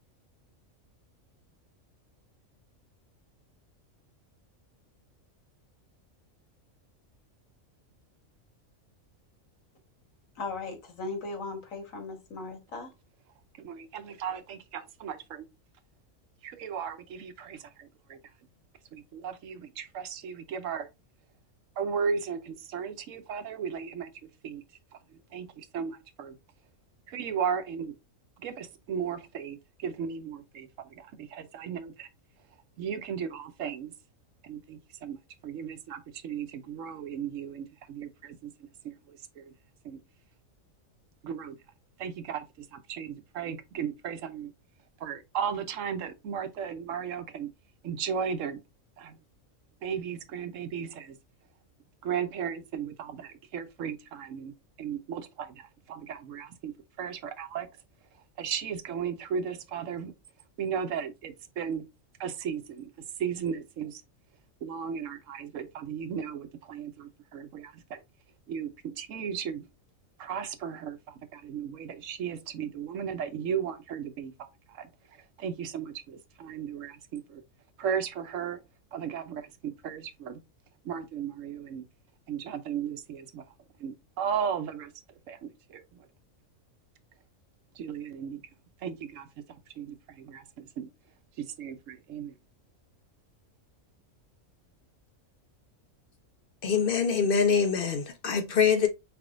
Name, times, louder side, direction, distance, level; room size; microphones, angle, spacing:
voice 1, 10.4-12.9, left 3 dB, 75° left, 1.6 m, -37 dB
voice 2, 13.6-15.5 16.4-18.2 18.9-20.9 21.8-24.1 24.4-24.6 25.3-26.4 27.1-27.9 28.4-32.1 32.8-33.9 34.4-38.5 38.8-39.5 39.8-40.0 41.2-41.6 42.0-44.5 45.0-47.5 47.8-48.6 49.0-49.2 49.8-51.2 52.0-54.5 54.8-57.7 58.4-60.1 60.6-61.8 62.2-62.9 63.2-64.0 64.6-68.0 68.5-69.7 70.2-74.9 75.4-77.4 77.8-78.6 78.9-80.4 80.8-81.8 82.3-83.4 83.8-84.9 85.3-86.1 87.8-88.4 88.8-90.9 91.4-92.3, right 7 dB, 75° right, 1.0 m, -35 dB
voice 3, 96.6-98.9, left 6 dB, 50° left, 0.8 m, -24 dB
5.2 x 3.4 x 2.4 m
omnidirectional pair, 1.4 m